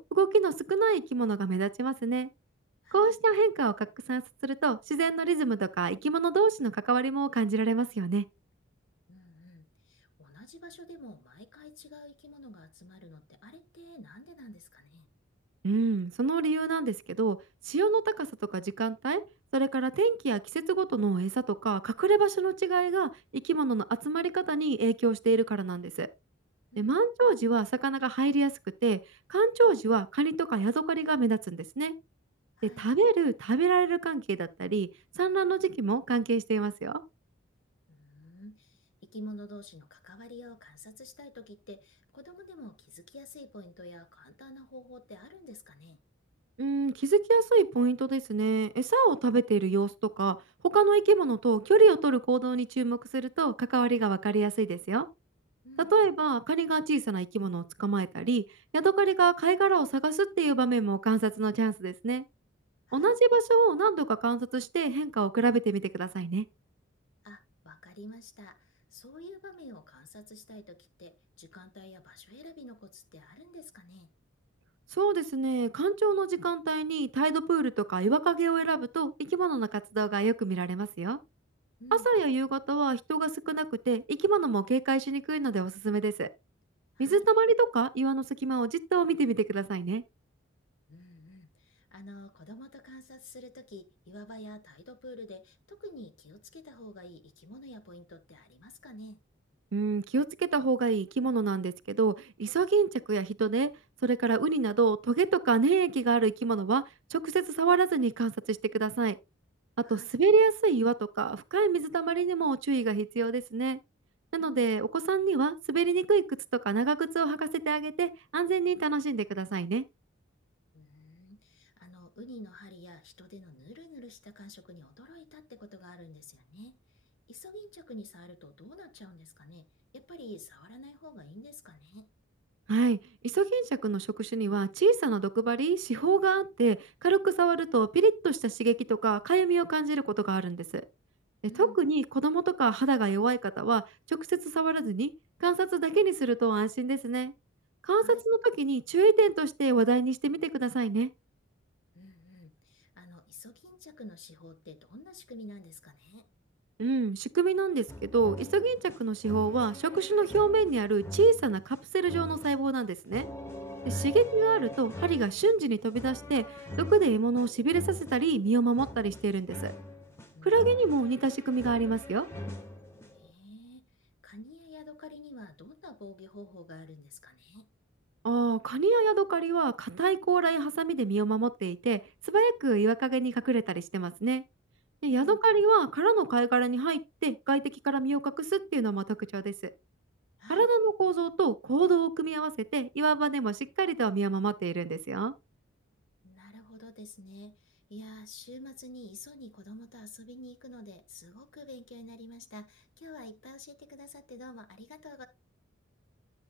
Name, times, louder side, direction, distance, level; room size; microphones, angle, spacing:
voice 1, 0.0-2.3 2.9-8.2 15.6-17.4 17.7-19.2 19.5-20.4 20.7-26.1 26.8-28.5 28.8-29.0 29.3-31.9 32.6-34.9 35.2-37.0 46.6-50.4 50.6-55.1 55.9-58.4 58.7-62.2 62.9-66.5 75.0-81.2 82.1-86.3 87.0-90.0 99.7-103.7 104.0-106.8 107.1-109.2 109.9-113.8 114.3-116.2 116.6-119.8 132.7-133.0 133.3-136.8 137.0-140.8 141.6-143.8 144.3-145.1 145.4-147.3 147.9-151.1 156.8-163.3 163.9-166.4 166.8-169.7 170.4-172.3 178.2-182.0 182.3-184.4 185.0-189.5 190.5-195.3, right 4 dB, 75° right, 0.6 m, -26 dB
voice 2, 2.8-3.2 9.1-15.1 26.7-27.0 32.6-32.9 37.9-46.0 55.6-55.9 62.9-63.1 67.2-74.1 81.8-82.1 87.0-87.2 90.9-99.2 109.8-110.1 114.4-114.7 120.7-126.8 127.3-129.7 129.9-132.1 141.5-141.8 147.9-148.2 151.9-156.3 163.9-164.2 170.3-170.8 173.2-173.9 174.2-177.7 185.1-185.4 190.4-190.7 196.2-205.3, left 1 dB, 85° left, 1.2 m, -48 dB
sound 1, 157.9-173.3, left 1 dB, 15° left, 0.7 m, -42 dB
9.9 x 7.9 x 2.3 m
head